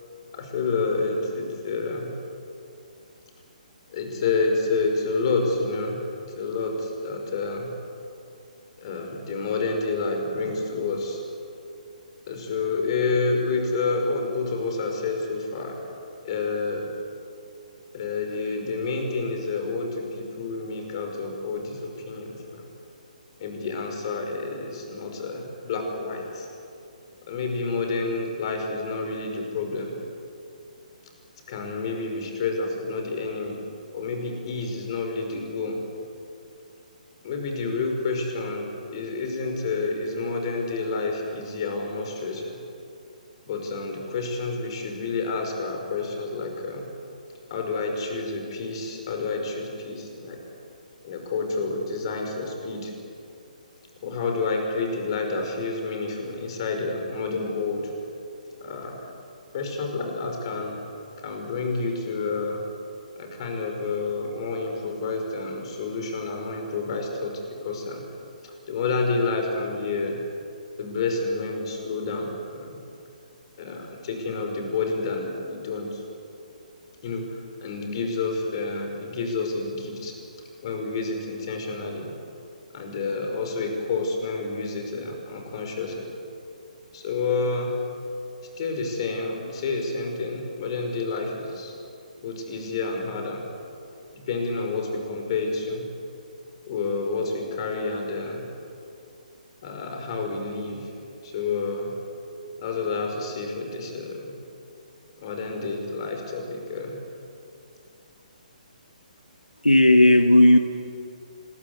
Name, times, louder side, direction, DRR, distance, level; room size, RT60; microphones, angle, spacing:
voice 1, 0.3-2.1 3.9-6.0 6.4-7.7 8.8-11.2 12.3-15.8 16.2-16.9 17.9-22.7 23.4-26.5 27.3-30.0 31.5-33.6 33.9-35.8 37.2-42.4 43.4-46.9 47.5-50.4 51.0-52.9 54.0-57.9 58.6-59.0 59.5-60.8 61.2-62.6 63.2-68.0 68.4-70.2 70.8-72.8 73.6-76.0 77.0-80.1 80.6-82.1 82.7-86.1 86.9-87.7 88.6-91.7 92.2-93.4 94.1-95.8 96.7-98.5 99.6-100.9 101.2-101.9 102.6-104.4 105.2-107.0, left 3 dB, 40° left, 3 dB, 5.5 m, -29 dB
voice 2, 109.6-110.6, left 1 dB, 90° left, 6 dB, 1.5 m, -14 dB
27.5 x 21.5 x 8.2 m, 2.6 s
figure-of-eight pair, 135°, 4 cm